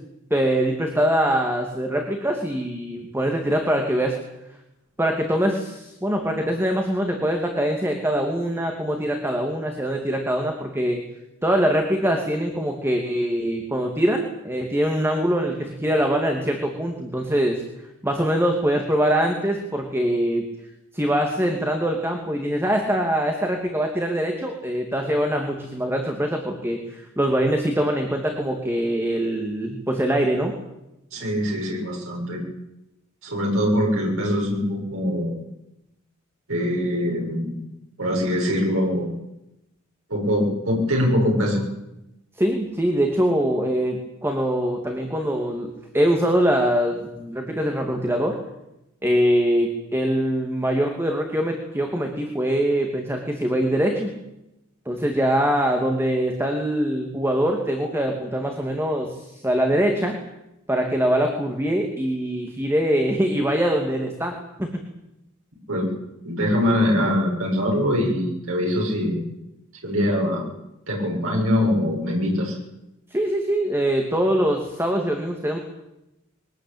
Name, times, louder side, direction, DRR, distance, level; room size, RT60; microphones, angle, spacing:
voice 1, 0.3-4.2 5.0-11.0 11.4-17.6 18.0-20.4 20.9-30.5 42.4-48.4 49.0-54.1 54.9-60.2 60.7-64.8 73.1-75.6, equal, 10° right, 2 dB, 2.8 m, -23 dB
voice 2, 31.1-32.4 33.2-35.4 36.5-37.5 38.0-39.1 40.1-41.6 65.7-65.9 66.2-69.2 69.8-70.4 70.9-72.6, equal, 70° right, -1 dB, 7.3 m, -23 dB
23.0 x 19.0 x 9.0 m, 0.90 s
head